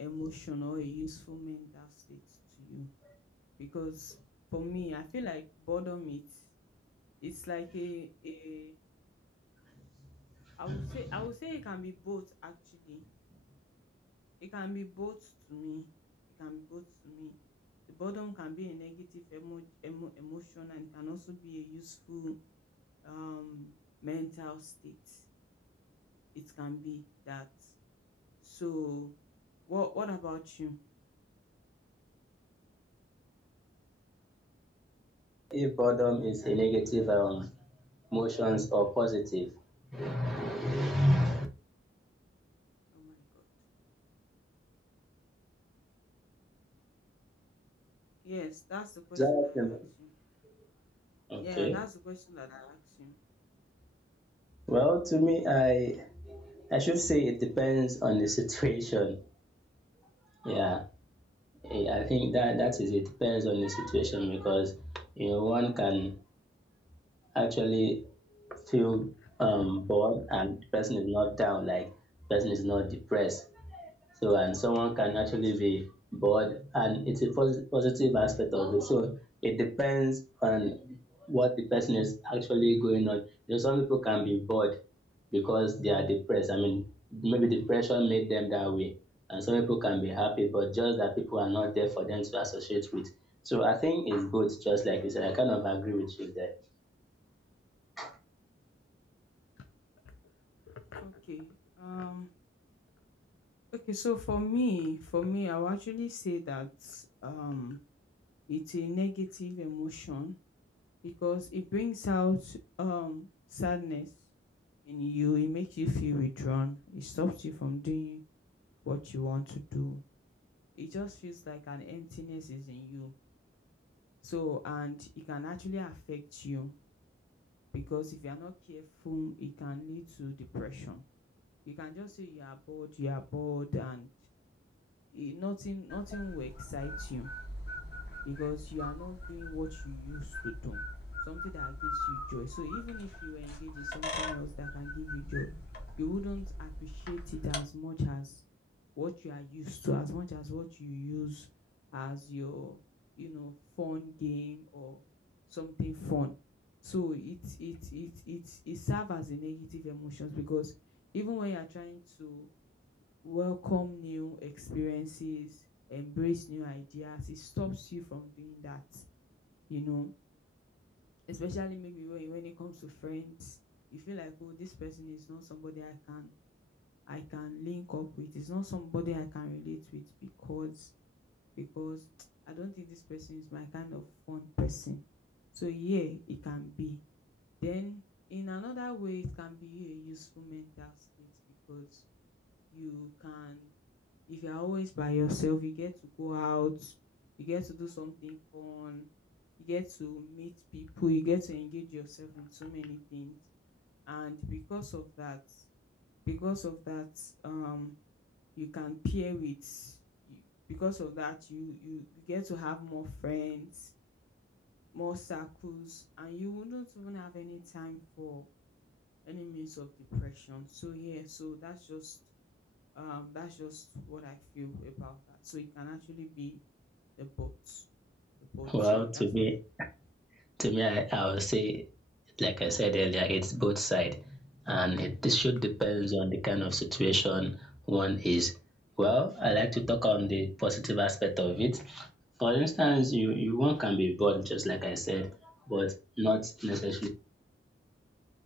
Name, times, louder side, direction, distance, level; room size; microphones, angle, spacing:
voice 1, 0.0-2.2 2.6-2.9 3.6-4.1 4.5-6.4 7.2-8.7 10.6-13.0 14.4-15.9 16.4-17.3 17.9-22.3 23.0-23.7 24.0-25.2 26.6-27.7 28.4-29.1 29.7-30.8 42.9-43.2 48.2-49.5 50.0-50.1 51.4-53.1 69.6-69.7 100.7-102.3 103.7-107.8 108.5-110.4 111.0-114.1 114.9-118.2 118.8-120.0 120.8-123.1 124.2-126.7 127.7-131.0 131.7-134.1 135.1-137.3 138.3-140.8 141.3-145.5 146.0-148.4 149.0-151.5 151.9-152.8 153.2-155.0 155.5-156.3 156.8-160.7 161.1-162.5 163.2-165.6 165.9-169.0 169.7-170.1 171.3-173.6 173.9-176.3 177.1-180.0 180.4-180.9 181.6-182.1 182.5-185.0 185.6-187.0 187.6-188.0 188.3-190.9 191.2-191.3 191.7-192.0 192.7-193.7 194.3-195.9 196.2-196.9 197.4-199.1 199.6-203.3 204.1-205.6 206.3-207.9 208.6-210.0 210.3-210.4 210.8-213.9 214.9-218.5 219.3-222.2 223.0-226.6 227.2-227.8 228.5-229.6, left 4 dB, 85° left, 0.3 m, -38 dB
voice 2, 10.7-11.0 35.5-37.5 38.1-39.5 39.9-41.5 49.2-49.9 51.3-51.8 54.7-59.2 60.4-60.9 61.6-64.7 65.2-66.2 67.3-68.1 68.5-69.1 69.4-71.9 72.3-73.4 73.7-73.9 74.2-75.9 76.1-79.2 79.4-81.0 81.3-83.2 83.5-84.8 85.3-86.8 87.1-88.9 89.3-93.1 93.5-96.5 98.0-98.1 228.7-229.6 230.6-231.8 232.4-234.2 234.7-238.5 239.0-242.1 242.4-245.3 245.7-247.1, equal, ahead, 0.6 m, -29 dB
sound 1, 135.9-147.6, left 2 dB, 55° left, 0.8 m, -41 dB
3.9 x 2.5 x 2.4 m
head